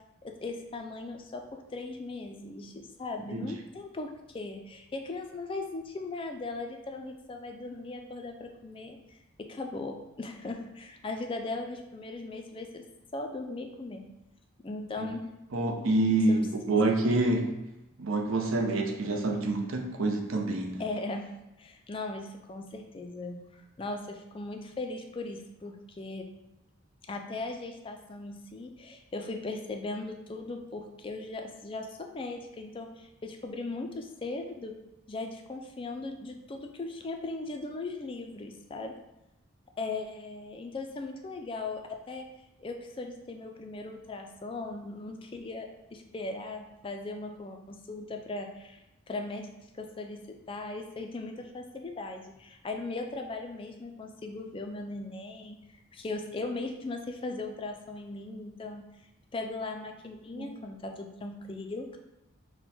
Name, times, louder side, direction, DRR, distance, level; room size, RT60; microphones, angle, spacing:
voice 1, 0.2-4.1 4.3-12.8 13.1-14.1 14.6-15.2 16.3-16.4 16.7-16.9 20.8-21.3 21.6-26.3 27.1-34.7 35.1-38.9 39.8-41.8 42.1-42.3 42.6-48.8 49.1-49.5 49.7-55.6 55.9-58.8 59.3-62.0, left 2 dB, 25° left, 4 dB, 0.3 m, -38 dB
voice 2, 15.5-17.5 18.0-20.8 60.4-60.5, right 2 dB, 85° right, 3 dB, 0.6 m, -27 dB
4.3 x 2.1 x 4.1 m, 0.94 s
head